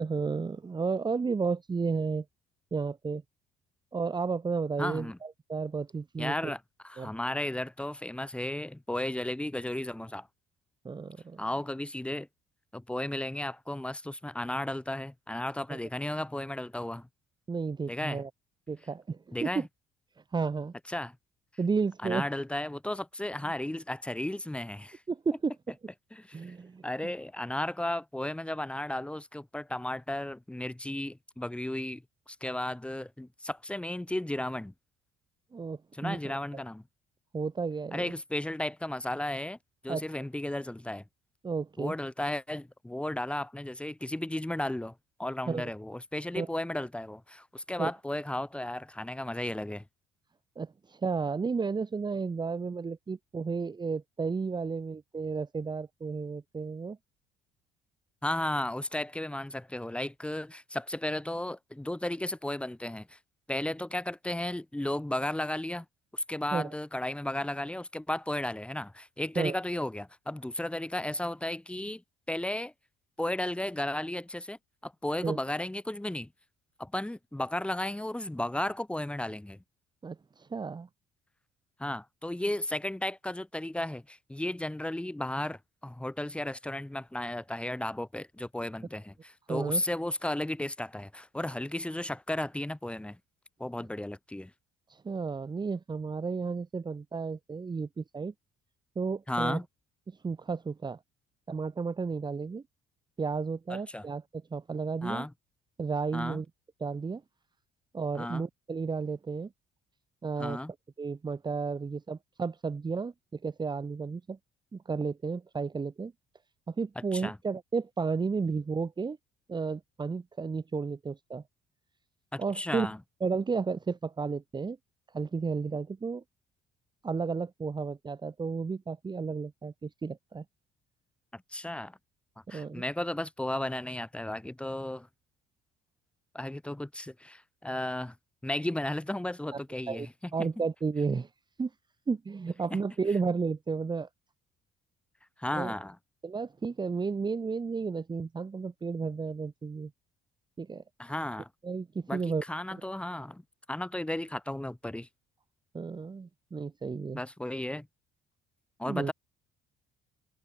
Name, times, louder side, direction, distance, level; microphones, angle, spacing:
voice 1, 0.0-2.2 2.7-3.2 3.9-6.5 7.0-7.1 10.8-11.4 15.7-15.8 17.5-18.3 18.7-19.7 20.3-20.7 21.6-22.3 25.1-25.5 26.3-27.1 35.5-36.6 37.3-38.1 39.9-40.0 41.4-41.9 45.5-45.7 46.4-46.5 47.8-47.9 50.6-57.0 66.5-66.7 69.4-69.6 75.2-75.4 80.0-80.9 89.5-89.8 94.9-98.3 99.0-99.6 100.2-101.0 101.5-102.6 103.2-105.3 105.8-106.4 106.8-107.2 107.9-109.5 110.2-110.6 111.0-113.1 113.4-114.4 114.7-116.1 116.7-119.2 119.5-121.4 122.4-122.9 123.2-124.8 125.1-126.2 127.0-130.4 132.5-132.8 139.9-140.1 140.3-141.3 141.6-141.7 142.1-144.1 145.5-145.7 146.2-149.9 150.6-150.8 151.6-152.4 155.7-157.2 158.9-159.1, right 5 dB, 25° right, 2.5 m, -32 dB
voice 2, 4.8-5.2 6.2-10.3 11.4-12.3 12.7-17.1 17.9-18.2 19.3-19.7 20.9-21.2 22.0-25.0 26.1-26.5 26.8-34.7 35.9-36.8 37.9-39.6 39.8-41.0 41.8-49.8 58.2-63.2 63.5-65.8 66.1-72.0 72.3-72.7 73.2-74.6 74.8-76.3 76.8-79.6 81.8-93.2 93.6-94.5 99.3-99.6 103.7-104.1 105.0-105.3 106.1-106.4 108.1-108.4 110.4-110.7 117.1-117.4 122.3-123.0 131.3-132.0 132.5-135.1 136.3-138.1 138.4-140.1 145.4-146.0 151.0-151.5 152.1-153.4 153.7-155.1 157.1-157.9 158.8-159.1, left 1 dB, 5° left, 6.7 m, -34 dB
cardioid pair, 110°, 17 cm